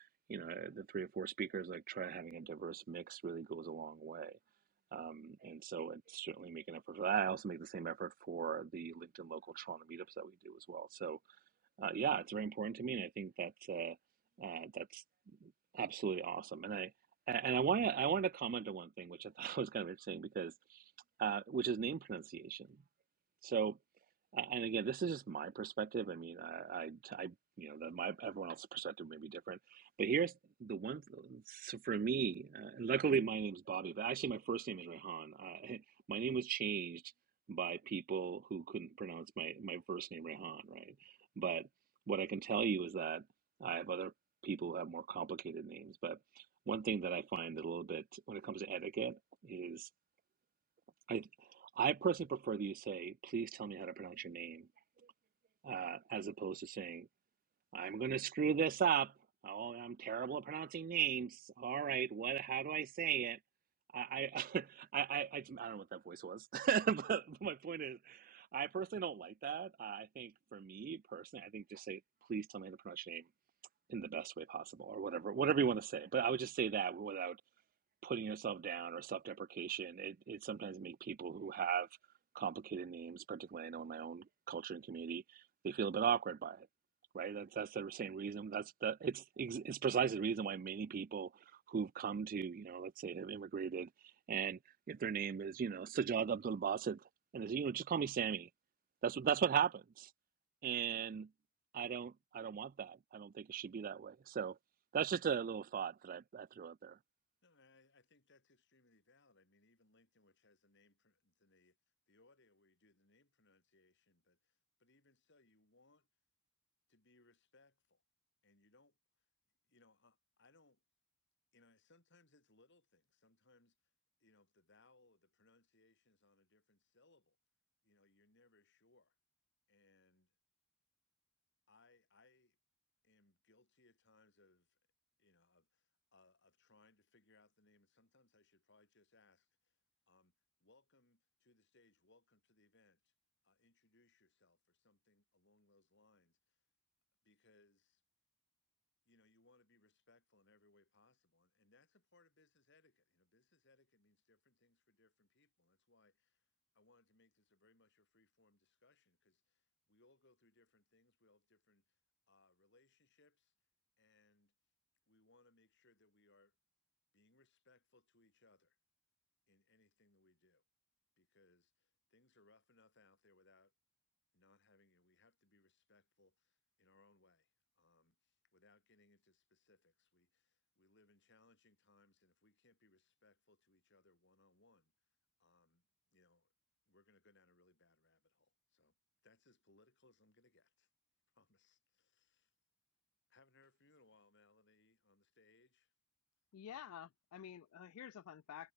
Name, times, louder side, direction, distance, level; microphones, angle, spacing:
voice 1, 0.3-4.4 4.9-11.2 11.8-14.0 14.4-15.0 15.4-16.9 17.3-20.8 21.2-22.7 23.4-23.8 24.3-30.3 30.6-35.8 36.1-37.0 37.5-41.7 42.1-43.3 43.6-44.1 44.4-49.9 51.1-54.7 55.6-57.1 57.7-59.1 59.4-63.4 63.9-72.0 72.3-73.2 73.9-77.4 78.0-81.9 82.3-86.7 87.1-91.3 91.7-93.9 94.3-94.6 94.9-97.0 97.3-98.5 99.0-100.1 100.6-101.3 101.7-104.6 104.9-107.0, right 7 dB, 40° right, 0.3 m, -38 dB
voice 2, 107.4-111.8 112.1-116.1 116.9-118.0 118.4-119.3 119.6-120.8 121.5-123.9 124.2-127.4 127.8-129.2 129.7-130.4 131.7-132.6 133.0-134.8 135.2-139.8 140.1-143.1 143.4-146.6 147.2-148.0 149.1-156.5 156.7-162.0 162.3-163.5 164.0-164.5 165.1-166.6 167.1-168.8 169.5-170.6 171.2-173.7 174.3-184.9 185.4-186.5 186.9-189.0 189.2-190.9 191.3-192.5 193.3-195.9, left 3 dB, 55° left, 6.9 m, -71 dB
voice 3, 196.5-198.7, left 9 dB, 75° left, 0.3 m, -50 dB
head